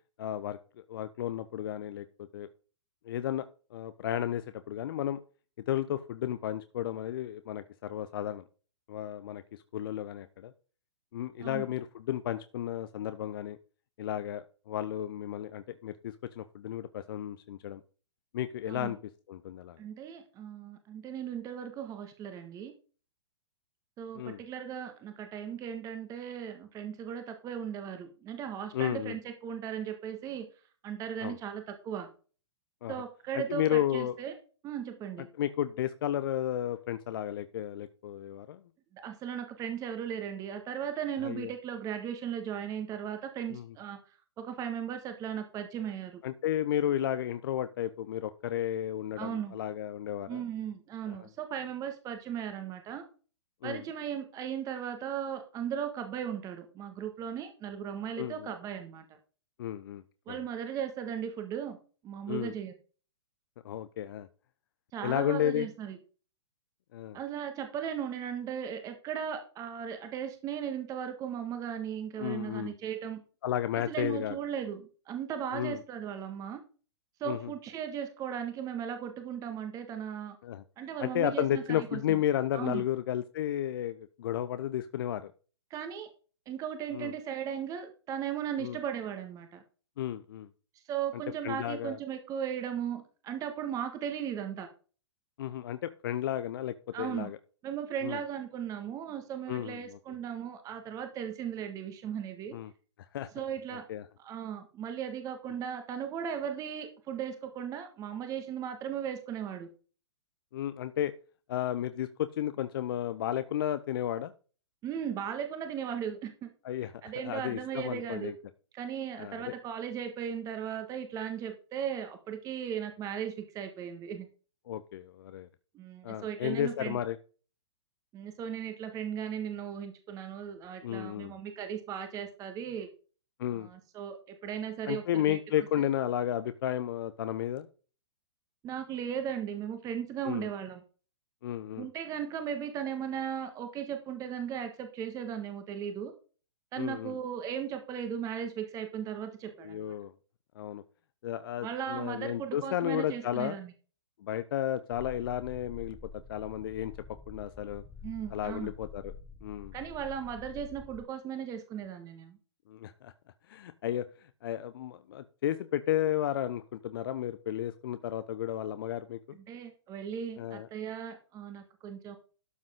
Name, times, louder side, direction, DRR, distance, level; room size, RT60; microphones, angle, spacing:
voice 1, 0.2-0.6 0.9-2.1 2.3-2.5 3.0-5.2 5.7-8.4 8.9-10.5 11.1-13.6 14.0-17.8 18.3-19.0 19.3-19.8 24.1-24.4 28.7-29.1 31.2-31.4 32.8-32.9 33.3-34.1 35.4-38.6 41.2-41.5 43.5-43.6 46.2-50.4 51.1-51.2 53.6-53.8 58.2-58.5 59.6-60.4 62.3-62.5 63.6-64.3 65.0-65.7 66.9-67.2 72.2-72.7 73.4-74.4 75.5-75.8 77.2-77.5 80.4-80.6 81.0-85.3 86.9-87.1 88.6-88.8 90.0-90.5 91.1-92.0 95.4-97.4 98.0-98.2 99.5-100.0 102.5-102.7 103.1-103.3 103.9-104.0 110.5-111.1 111.5-114.3 116.6-116.9 117.2-118.3 119.2-119.5 124.7-125.5 126.0-127.2 130.8-131.3 133.4-133.7 134.9-137.7 140.2-140.5 141.4-141.9 146.8-147.2 149.6-150.1 150.6-150.8 151.2-153.6 154.2-156.9 157.3-157.8 158.3-159.1 159.4-159.7 162.7-163.1 163.5-164.1 164.4-169.4 170.4-170.7, left 11 dB, 50° left, 12 dB, 0.7 m, -33 dB
voice 2, 19.8-22.7 24.0-30.5 30.8-32.1 32.9-34.3 34.6-35.3 38.9-44.0 44.4-46.2 49.2-49.6 50.3-53.0 53.6-59.0 60.3-61.8 62.0-62.7 64.9-66.0 67.1-73.2 73.7-76.6 77.2-80.4 80.8-82.2 82.5-82.8 85.7-86.1 86.5-89.6 90.9-94.7 96.9-97.3 97.6-102.5 103.3-103.9 104.2-109.7 114.8-116.5 117.0-118.3 118.7-124.3 125.7-127.0 128.1-132.9 133.5-135.4 135.8-135.9 138.6-140.8 141.8-146.1 146.7-149.8 151.6-153.7 158.0-158.7 159.7-162.4 169.3-172.2, right 8 dB, 25° right, 7 dB, 1.6 m, -37 dB
sound 1, 154.9-161.1, left 5 dB, 10° left, 0.5 m, -48 dB
12.5 x 7.3 x 3.7 m, 0.37 s
figure-of-eight pair, 115°, 15 cm